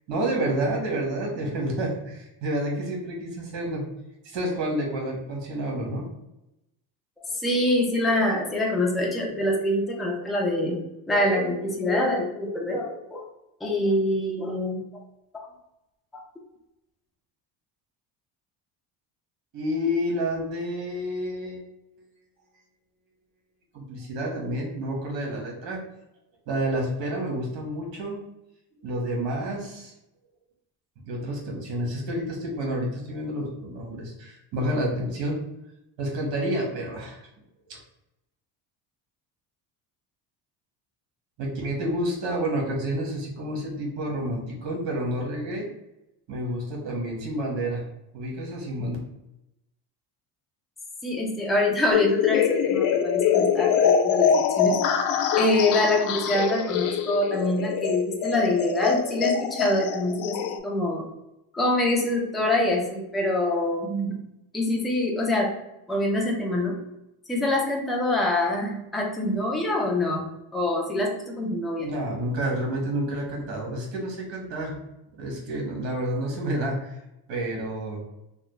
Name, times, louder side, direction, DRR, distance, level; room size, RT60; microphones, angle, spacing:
voice 1, 0.1-3.9 4.2-6.1 19.5-21.6 23.7-25.8 26.5-28.2 28.8-29.9 31.0-35.4 36.0-37.2 37.7-37.8 41.4-45.7 46.3-47.8 48.1-49.0 71.8-74.8 75.2-77.0 77.3-78.0, right 1 dB, 70° right, -1 dB, 1.5 m, -29 dB
voice 2, 7.3-13.2 13.6-14.8 15.3-15.5 51.0-54.8 55.4-61.1 61.5-64.2 64.5-65.5 65.9-66.8 67.3-70.2 70.5-71.9, left 1 dB, ahead, -1 dB, 0.6 m, -25 dB
sound 1, 51.9-60.6, left 7 dB, 65° left, 0.5 m, -24 dB
3.1 x 2.4 x 3.0 m, 0.90 s
cardioid pair, 95°, 47 cm